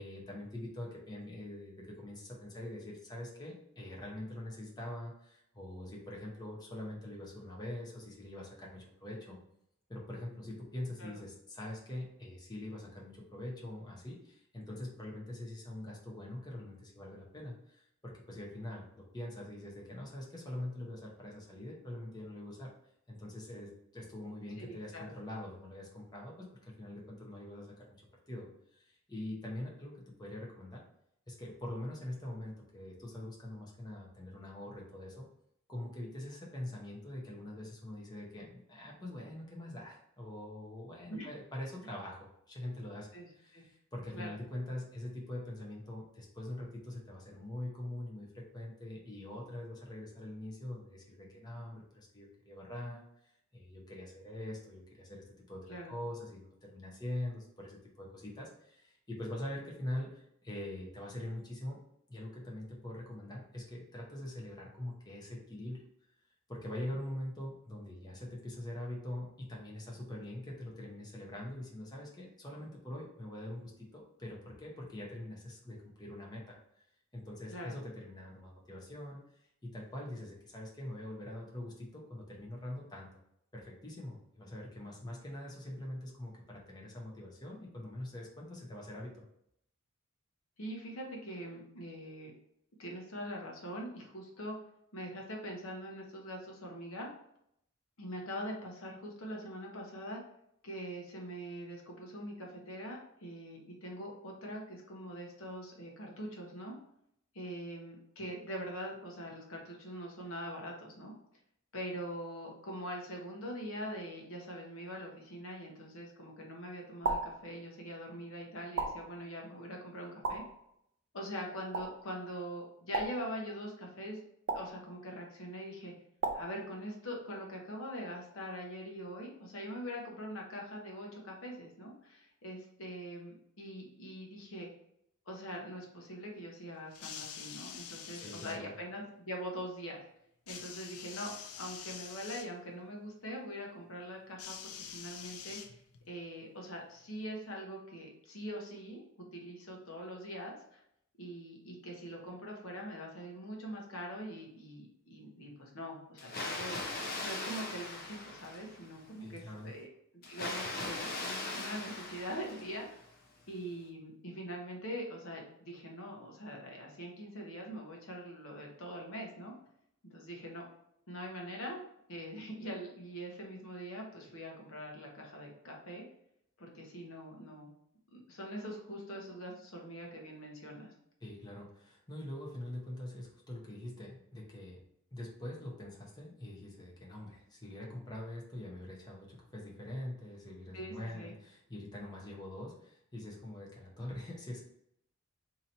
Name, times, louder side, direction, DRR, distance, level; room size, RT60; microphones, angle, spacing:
voice 1, 0.0-9.4 9.9-22.7 23.1-30.8 31.3-35.3 35.7-61.8 62.1-65.8 66.5-76.8 77.1-79.2 79.6-83.1 83.5-89.2 138.1-138.7 159.2-159.7 181.2-184.8 185.1-194.6, left 1 dB, 20° left, -3 dB, 0.8 m, -44 dB
voice 2, 24.6-25.1 41.1-41.3 43.1-43.3 43.5-43.6 44.1-44.4 55.7-56.0 77.5-77.8 90.6-92.3 92.8-94.5 94.9-97.1 98.0-100.2 100.6-106.7 107.3-111.1 111.7-120.4 121.1-124.2 124.5-125.9 126.3-134.7 135.3-140.0 140.5-141.3 141.6-145.8 146.1-150.8 151.2-159.9 160.1-162.9 163.5-169.5 170.0-170.7 171.1-171.8 172.1-176.0 176.6-177.7 178.1-180.9 190.7-191.3, equal, 65° left, 0 dB, 0.9 m, -43 dB
sound 1, 117.0-117.4 118.8-119.2 120.2-120.6 121.7-122.0 122.9-123.3 124.5-124.8 126.2-126.6, right 3 dB, 55° right, 0.4 m, -35 dB
sound 2, 136.9-138.6 140.5-142.5 144.4-146.1 147.0-147.1, left 8 dB, 85° left, 0.4 m, -46 dB
Water, 156.2-159.0 160.2-163.0, left 2 dB, 45° left, 0.6 m, -40 dB
2.9 x 2.7 x 4.0 m, 0.74 s
head